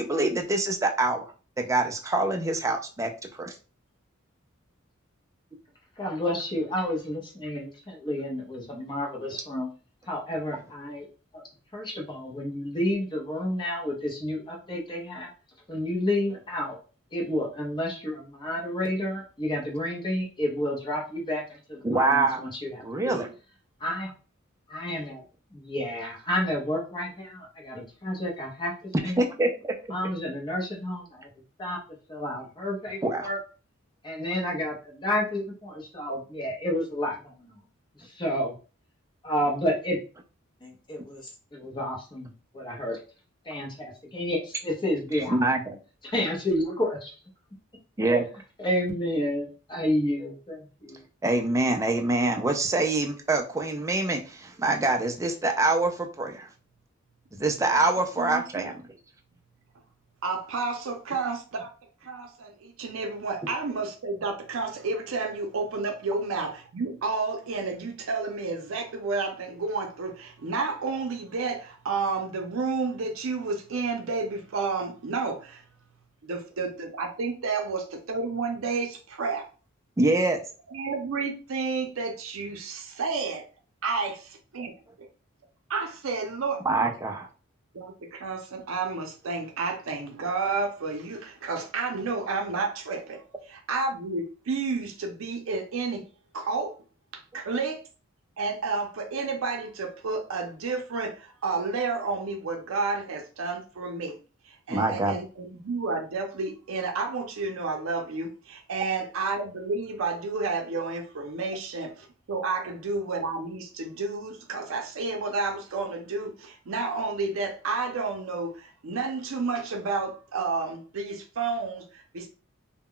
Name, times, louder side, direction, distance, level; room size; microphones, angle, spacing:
voice 1, 0.0-1.3 1.6-3.1 3.4-3.6 21.8-22.4 22.8-23.3 29.2-29.7 33.0-33.3 45.1-45.8 48.0-48.3 51.2-56.5 57.3-58.7 80.0-80.4 86.6-87.3 104.7-105.2, right 2 dB, 15° right, 0.4 m, -25 dB
voice 2, 6.0-9.7 10.1-11.1 11.3-11.4 11.7-15.3 15.7-16.8 17.1-23.3 23.8-24.1 24.7-25.2 25.5-29.2 29.9-31.3 31.6-31.8 32.1-33.4 34.0-37.6 38.0-38.5 39.2-40.0 40.6-43.0 43.4-45.4 46.0-47.1 48.6-51.0, left 1 dB, 20° left, 0.7 m, -30 dB
voice 3, 58.2-58.7 60.2-61.7 62.0-75.6 76.2-79.5 80.7-83.5 83.8-84.7 85.0-85.1 85.7-86.7 87.7-93.2 93.5-96.0 96.3-96.7 97.3-97.8 98.4-104.2 104.4-122.3, right 4 dB, 75° right, 0.5 m, -31 dB
2.2 x 2.1 x 3.6 m
head